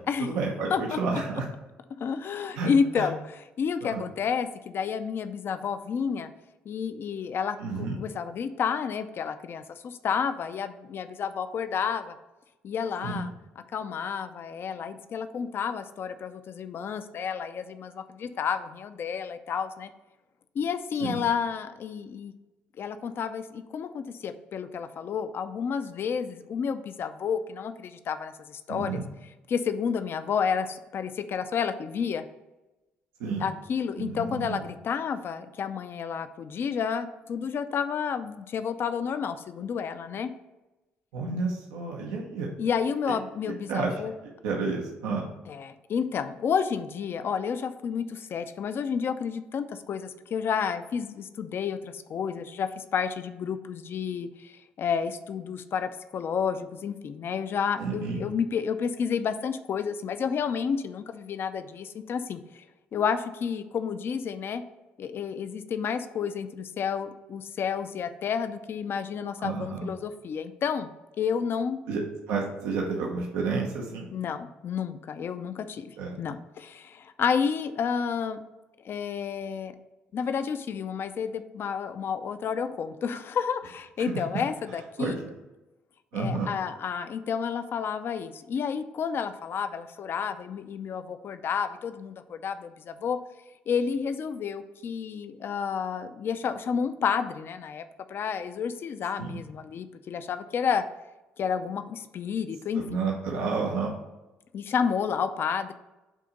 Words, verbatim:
Tudo bem, pode continuar. Então, e o que Hã. acontece, que daí a minha bisavó vinha e e ela co Uhum. começava a gritar, né, porque ela criança assustava, e a minha bisavó acordava, ia lá, Sim. acalmava ela, aí diz que ela contava a história para as outras irmãs dela, e as irmãs não acreditavam, riam dela e tals, né. E assim, Sim. ela e e ela contava isso e como acontecia, pelo que ela falou, algumas vezes o meu bisavô, que não acreditava nessas histórias, Hum. porque segundo a minha avó era s parecia que era só ela que via Sim. aquilo, então quando ela gritava, que a mãe ia lá acudir, já tudo já estava tinha voltado ao normal, segundo ela, né. Olha só, e aí? E aí o meu a meu Que que você acha bisavô que que era isso? Hã. É, então, hoje em dia, olha, eu já fui muito cética, mas hoje em dia eu acredito tantas coisas, porque eu já fiz estudei outras coisas, já fiz parte de grupos de, eh, estudos parapsicológicos, enfim, né, eu já eu eu me Uhum. pe eu pesquisei bastante coisa, assim, mas eu realmente nunca vivi nada disso, então assim, eu acho que, como dizem, né, e e existem mais coisa entre o céu os céus e a terra do que imagina a nossa vã Aham. filosofia. Então, eu não Você já mas você já teve alguma experiência, assim? Não, nunca, eu nunca tive, É. não. Aí, hã, eh, na verdade eu tive uma, mas aí de uma uma outra hora eu conto. Então, essa daqui, Pode. eh, Aham. a a então ela falava isso. E aí quando ela falava, ela chorava e me e meu avô acordava e todo mundo acordava, meu bisavô, ele resolveu que, hã, ia cha chamou um padre, né, na época pra exorcizar mesmo Sim. ali, porque ele achava que era que era alguma espírito, enfim. Sobrenatural, aham. E chamou lá o padre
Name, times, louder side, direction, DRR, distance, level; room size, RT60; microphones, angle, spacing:
voice 1, 0.2-1.5 2.5-2.7 3.0-3.1 3.8-4.0 7.6-8.0 13.0-13.3 21.0-21.2 28.7-29.0 33.2-33.5 34.0-34.6 41.1-42.5 43.7-43.9 44.4-45.2 57.8-58.3 69.4-69.9 71.9-72.0 72.3-74.0 76.0-76.2 84.1-84.2 85.0-85.1 86.1-86.5 99.2-99.4 102.7-103.9, right 4 dB, 85° right, -2 dB, 0.9 m, -30 dB
voice 2, 2.0-6.3 6.7-12.2 12.6-13.3 13.7-19.9 20.5-22.3 22.8-29.0 29.5-32.2 33.4-40.3 42.6-44.1 45.5-62.6 62.9-64.6 65.0-70.9 71.2-71.8 74.1-78.4 78.8-79.8 80.1-85.2 86.1-93.2 93.7-100.8 101.4-103.0 104.5-105.7, left 6 dB, 55° left, 10 dB, 0.5 m, -30 dB
7.3 x 2.8 x 5.2 m, 1.0 s
supercardioid pair, 65°, 5 cm